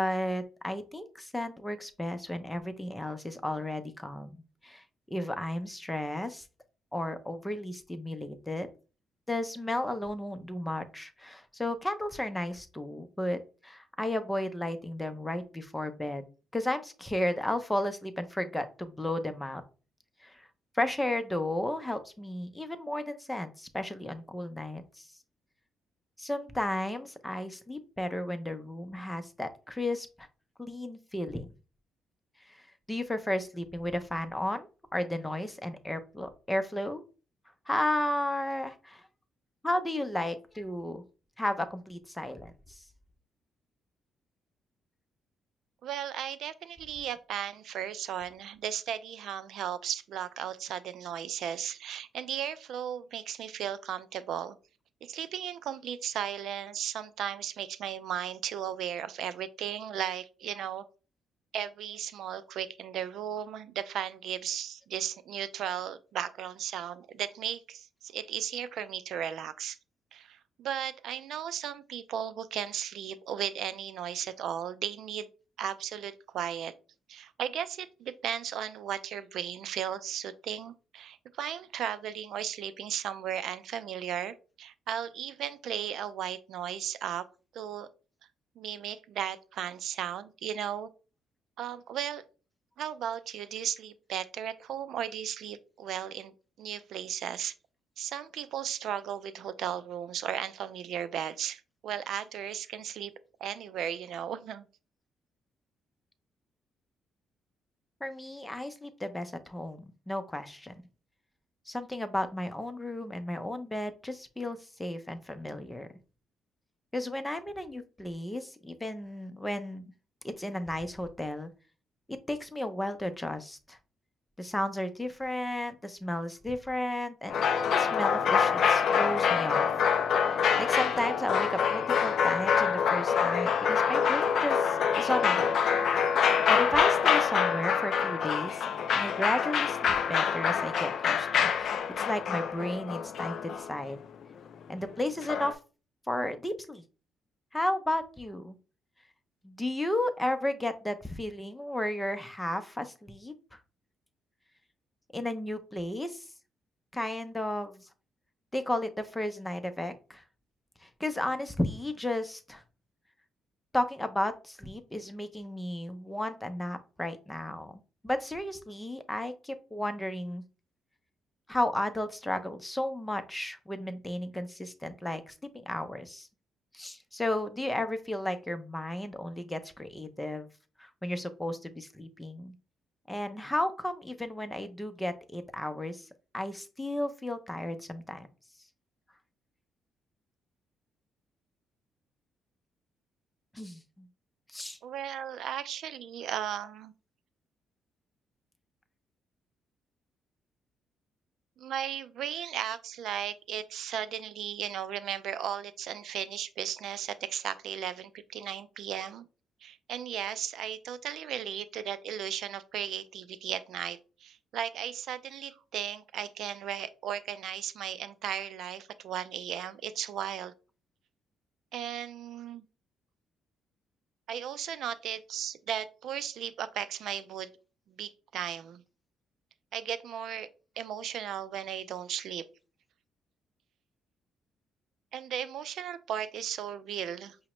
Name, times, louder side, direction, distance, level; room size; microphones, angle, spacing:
voice 1, 0.0-6.5 6.9-8.7 9.3-16.2 16.5-19.6 20.2-20.5 20.7-25.0 26.2-30.3 30.6-31.5 32.5-37.0 37.7-39.1 39.6-41.0 41.4-42.8 108.0-110.7 111.7-115.9 116.9-119.9 120.2-121.5 122.1-123.8 124.4-129.7 130.3-135.5 136.0-138.6 138.9-144.0 144.7-145.6 146.1-146.8 147.5-148.6 149.4-153.6 155.1-156.3 156.9-157.9 158.5-160.2 160.8-162.6 163.7-170.4 171.5-176.3 176.7-180.5 180.8-182.5 183.1-186.1 186.3-188.3 193.5-194.1 194.5-194.8, left 1 dB, 10° left, 0.5 m, -34 dB
voice 2, 45.8-54.6 55.0-60.8 61.5-69.8 70.1-75.3 75.6-76.7 77.1-87.3 87.5-87.9 88.6-90.9 91.6-92.2 92.8-97.5 98.0-103.1 103.4-104.6 194.8-196.9 201.6-209.3 209.6-220.5 221.7-222.6 224.3-227.5 228.0-228.8 229.7-230.5 230.8-232.5 235.1-237.4, right 9 dB, 75° right, 0.3 m, -36 dB
sound 1, 127.3-143.9 145.2-145.5, left 7 dB, 60° left, 0.3 m, -26 dB
5.7 x 2.1 x 3.0 m
cardioid pair, 90°, 0 cm